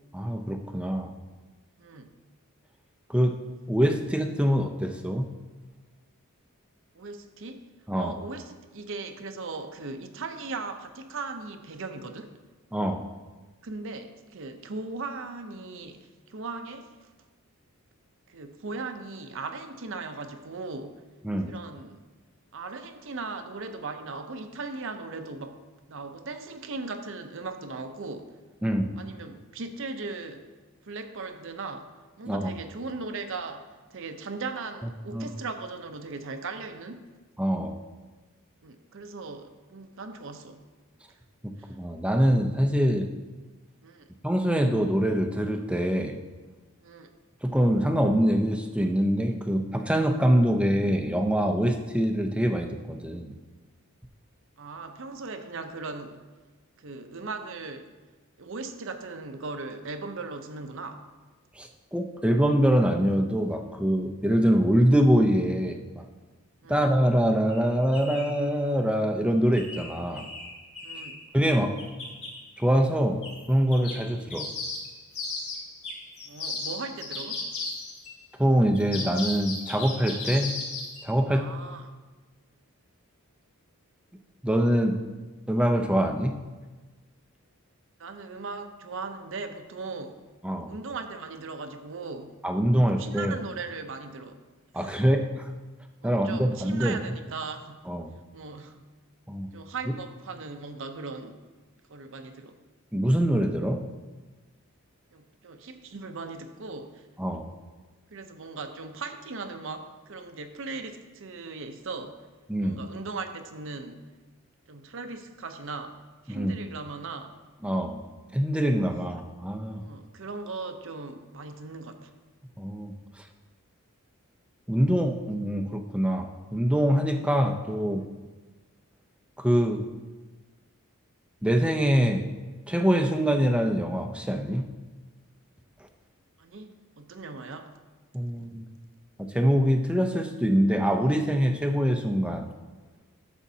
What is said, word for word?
아, 그렇구나. 그 오에스티 같은 건 어땠어? 오에스티? 어, 어, 오에스티, 이게 그래서 그 이탈리아 바티칸이 배경이거든? 어, 근데 그 교황이, 교황의 그 고향이 아르헨티나여가지고 응. 그런 아르헨티나 노래도 많이 나오고 이탈리아 노래도 막 나오고 댄싱 퀸 같은 음악도 나오고 응. 아니면 비틀즈 블랙버드나 뭔가 되게 어, 좋은 노래가 되게 잔잔한 오케스트라 버전으로 되게 잘 깔려있는 어, 음, 그래서 음, 난 좋았어. 그렇구나. 나는 사실 음, 평소에도 노래를 들을 때 음, 조금 상관없는 얘기일 수도 있는데 그 박찬욱 감독의 영화 오에스티를 되게 많이 듣거든. 아, 평소에 그냥 그런 그 음악을 오에스티 같은 거를 앨범별로 듣는구나. 꼭 앨범별은 아니어도 막 그 예를 들면 올드보이의 막 음, 따라라라라라라 이런 노래 있잖아. 음. 그게 막 좋아서 그런 거를 자주 들어. 어, 뭐 할 때 들어? 보통 이제 나는 작업할 때 작업할 아, 너는 음악을 좋아하니? 나는 음악 좋아하는데 보통 어. 운동할 때 많이 들어가지고 아, 좀 운동할 신나는 때. 노래를 많이 들어. 아, 그래? 나랑 어, 좀 완전 신나야 반대. 되니까 어. 뭐 어. 좀 하이법 하는 뭔가 그런 거를 많이 들어. 무슨 노래 들어? 좀, 좀 힙합을 많이 듣고 어. 그래서 뭔가 좀 파이팅하는 음악 그런 게 플레이리스트에 있어. 뭔가 음. 운동할 때 듣는 좀 트래비스 스캇이나 켄드릭 음. 라마나 어. 핸드릭 라마. 아. 어, 그런 거 좀 많이 듣는 것 같아. 어. 운동, 음, 그렇구나. 운동하니까 또 그 내 생애 최고의 순간이라는 영화 혹시 아니? 아니, 어떤 영화야? 음, 아, 제목이 틀렸을 수도 있는데, 아, 우리 생애 최고의 순간.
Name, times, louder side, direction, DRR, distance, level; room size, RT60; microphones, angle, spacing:
voice 1, 0.1-1.1 3.1-3.4 3.7-5.3 7.9-8.1 12.7-13.1 21.2-21.5 28.6-28.9 32.3-32.5 35.1-35.3 37.4-37.8 41.8-43.1 44.2-46.2 47.4-53.4 61.6-66.1 66.7-70.3 71.3-71.7 72.6-74.5 78.4-80.5 81.0-81.5 84.4-85.0 85.5-86.3 90.4-90.7 92.4-93.4 94.7-95.5 96.0-97.0 97.9-98.1 99.3-99.5 102.9-103.8 107.2-107.5 112.5-112.8 116.3-116.6 117.6-118.0 118.3-119.8 122.6-122.9 124.7-128.0 129.4-129.9 131.4-132.3 132.7-134.7 138.1-138.6 139.3-142.5, equal, 5° right, 5 dB, 0.5 m, -24 dB
voice 2, 1.8-2.1 6.9-7.6 7.9-12.3 13.6-16.9 18.3-21.0 21.4-22.0 22.5-25.6 25.9-28.4 29.0-30.5 30.8-37.1 38.6-40.6 41.6-41.7 43.8-44.1 46.8-47.1 54.6-56.2 56.8-57.9 58.4-61.1 66.6-66.8 70.8-71.3 76.2-77.5 81.3-82.0 88.0-90.2 90.7-92.3 92.9-94.4 94.7-95.1 96.0-97.9 98.3-98.9 99.5-101.4 101.9-102.6 105.1-107.1 108.1-112.3 112.6-114.0 114.7-116.0 116.2-117.4 119.8-122.1 136.4-137.7, right 3 dB, 60° right, 7 dB, 0.6 m, -38 dB
sound 1, 67.5-67.6 67.9-68.4 69.5-71.2 71.8-72.4 73.2-73.4 73.7-78.1 78.7-81.0, left 3 dB, 85° left, 2.7 m, -35 dB
12.5 x 7.2 x 2.8 m, 1.3 s
head